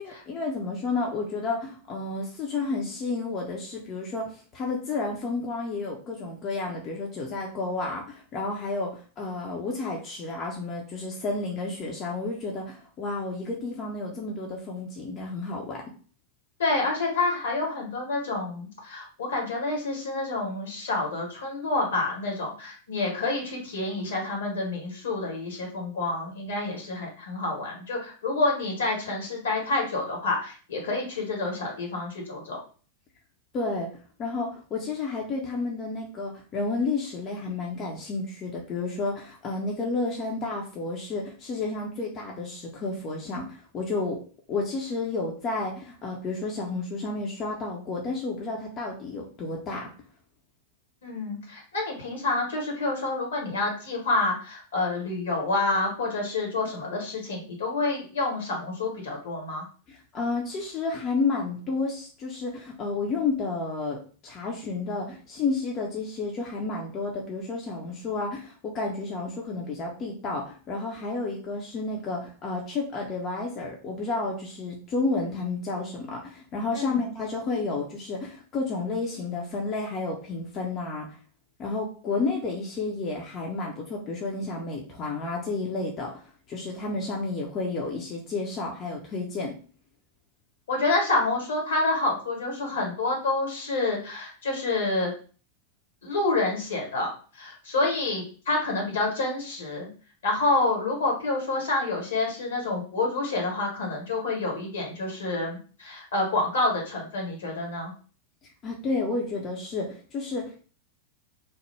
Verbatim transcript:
因为怎么说呢？我觉得，呃，四川很吸引我的是，比如说它的自然风光也有各种各样的，比如说九寨沟啊，然后还有呃五彩池啊，什么就是森林跟雪山，我就觉得哇哦，一个地方能有这么多的风景，应该很好玩。对，而且它还有很多那种，我感觉类似是那种小的村落吧，那种你也可以去体验一下他们的民宿的一些风光，应该也是很很好玩。就如果你在城市待太久的话，也可以去这种小地方去走走。对，然后我其实还对他们的那个人文历史类还蛮感兴趣的，比如说，呃，那个乐山大佛是世界上最大的石刻佛像，我就我其实有在呃，比如说小红书上面刷到过，但是我不知道它到底有多大。嗯，那你平常就是譬如说，如果你要计划呃旅游啊，或者是做什么的事情，你都会用小红书比较多吗？呃，其实还蛮多，就是呃，我用的查询的信息的这些就还蛮多的，比如说小红书啊，我感觉小红书可能比较地道，然后还有一个是那个呃 Trip Advisor，我不知道就是中文他们叫什么，然后上面嗯。它就会有就是各种类型的分类，还有评分呐、然后国内的一些也还蛮不错，比如说你想美团啊这一类的，就是他们上面也会有一些介绍，还有推荐。我觉得小红书它的好处就是很多都是就是路人写的，所以它可能比较真实。然后如果譬如说像有些是那种博主写的话，可能就会有一点就是呃广告的成分，你觉得呢？啊，对，我也觉得是，就是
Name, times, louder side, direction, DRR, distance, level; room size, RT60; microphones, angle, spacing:
voice 1, 0.0-15.8 33.5-33.9 34.2-44.2 44.5-49.9 59.9-81.1 81.6-86.1 86.5-89.5 108.6-110.6, left 3 dB, 30° left, -1 dB, 0.6 m, -31 dB
voice 2, 16.6-32.6 51.0-59.6 76.7-77.0 90.7-95.1 96.0-99.9 100.2-107.9, left 2 dB, 65° left, 0 dB, 1.1 m, -28 dB
2.9 x 2.1 x 3.2 m, 0.40 s
figure-of-eight pair, 90°, 0 cm